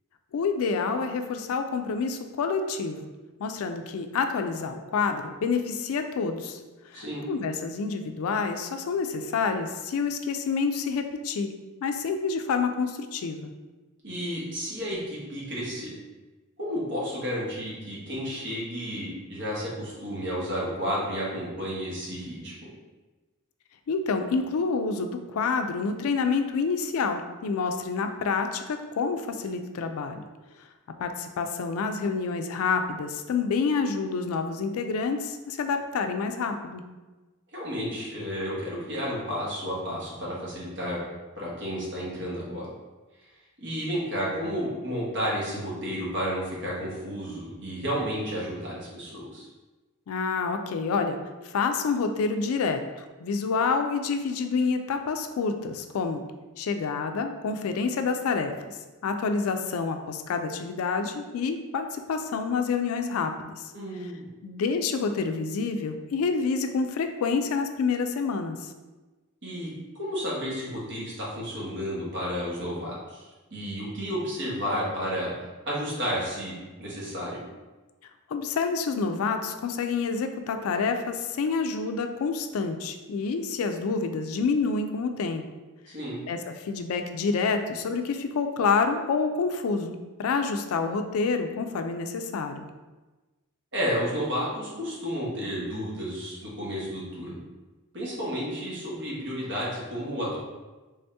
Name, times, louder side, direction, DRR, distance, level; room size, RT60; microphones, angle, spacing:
voice 1, 0.3-3.1 3.4-6.6 6.9-11.5 11.8-13.5 23.9-30.3 31.0-36.8 50.1-51.2 51.4-56.2 56.6-58.5 59.0-63.6 64.4-68.7 78.3-85.5 86.3-92.6, left 4 dB, 70° left, 7 dB, 0.4 m, -28 dB
voice 2, 6.9-7.3 14.0-15.9 16.6-22.5 37.5-41.0 41.4-42.7 43.6-49.5 63.7-64.3 69.4-75.3 75.6-76.5 76.8-77.4 85.9-86.2 93.7-97.4 97.9-100.4, equal, 55° right, -6 dB, 1.2 m, -32 dB
3.5 x 2.7 x 3.4 m, 1.2 s
head